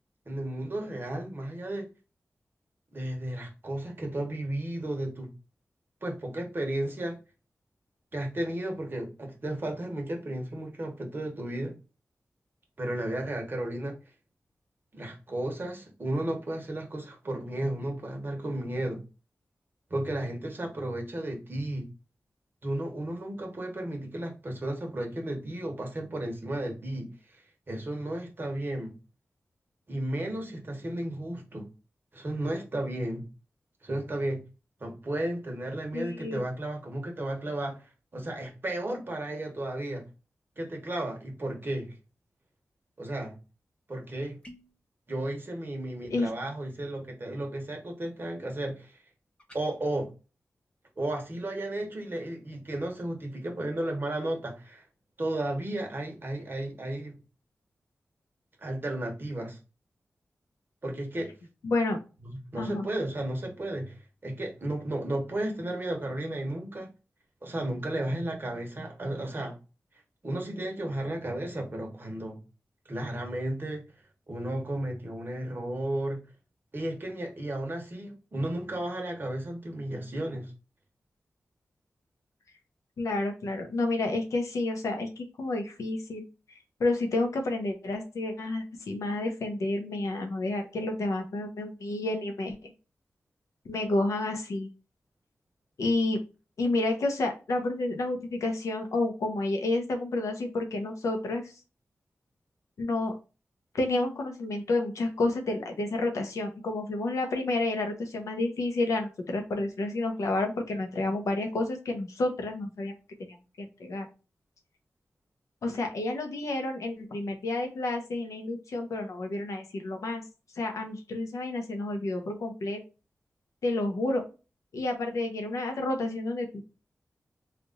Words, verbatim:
En el mundo real, más allá de, de, de las cosas que tú has vivido, de tu, pues, poca experiencia que has tenido, porque a ti te falta mucha experiencia en muchos aspectos de tu vida, pero en la vida real, Carolina, las cosas, uno no puede hacer las cosas por miedo, uno puede andar con miedo, porque la gente se aprovecha de ti. Tú no, uno nunca puede permitir que las personas se aprovechen de ti o pasen por encima de ti. Eso no está bien. Y menos si está siendo injusto. Eso no está bien. Eso no está bien. No pueden tenerle miedo y que te Sí, va a clavar. ¿Cómo que te va a clavar? O sea, es peor para ella todavía. Que te clava. ¿Y por qué? O sea, ¿por qué? Yo hice mi, mi, mi es, trabajo, hice lo que, te- lo que sea que ustedes tengan que hacer. O, o, o así lo hayan hecho y, le- y que no se justifique poniéndoles mala nota. Todavía hay, hay, hay, hay alternativas. Porque es que bueno, no se ajá. puede, o sea, no se puede. Es que no, no, no puedes tener miedo, Carolina, y nunca, o sea, nunca le bajes la cabeza. a- O sea, uno sí tiene que bajar la cabeza, pero cuando claramente uno cometió un error, y es que ni- y aún así, uno nunca baja la cabeza ante humillaciones. Claro, claro. No, mira, es que sí, o sea, es que es como difícil, pero sí tengo que aprender a ser más así, más a defenderme, a no dejar que los demás me, me humillen y me, me cojan así. Y, y mira que, o sea, la, prote- la justificación, o como ella, ella está comprando así, porque nosotras no teníamos conocimiento de muchas cosas de, la- de esa rotación. Y como fuimos la primera y la rotación más difícil, a nosotras, por decirlo así, nos clavaron porque no entregamos varias cosas que nosotras no sabíamos que teníamos que entregar. O sea, ellas lo dijeron en el primer día de clase, en la inducción, pero no volvieron a decirlo más. O sea, a nosotros esa vaina se nos olvidó por completo, te lo juro. Y aparte de que era una rotación donde tú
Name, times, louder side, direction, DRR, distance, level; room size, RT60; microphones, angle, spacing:
voice 1, 0.3-1.9 2.9-5.3 6.0-7.2 8.1-11.7 12.8-13.9 14.9-19.0 19.9-21.9 22.6-27.4 27.7-29.0 29.9-31.7 32.1-33.3 33.8-34.4 34.8-40.0 40.6-42.0 43.0-43.3 43.9-44.4 45.1-49.0 49.5-50.1 51.0-54.8 55.2-57.1 58.6-59.6 60.8-61.3 62.2-66.9 67.4-69.6 70.2-72.4 72.9-73.8 74.3-76.2 76.7-80.5, right 1 dB, 40° right, 2 dB, 1.2 m, -33 dB
voice 2, 35.9-36.4 46.1-46.3 61.6-62.0 62.6-62.9 83.0-86.2 86.8-92.7 93.6-94.7 95.8-96.2 96.6-101.5 102.8-103.2 103.7-114.1 115.6-120.2 120.5-122.8 123.6-124.2 124.7-126.6, left 2 dB, 90° left, 4 dB, 0.8 m, -30 dB
sound 1, 44.4-44.8 49.4-49.7, equal, 20° left, 1.0 m, -50 dB
3.2 x 2.5 x 3.7 m, 0.31 s
cardioid pair, 65°, 5 cm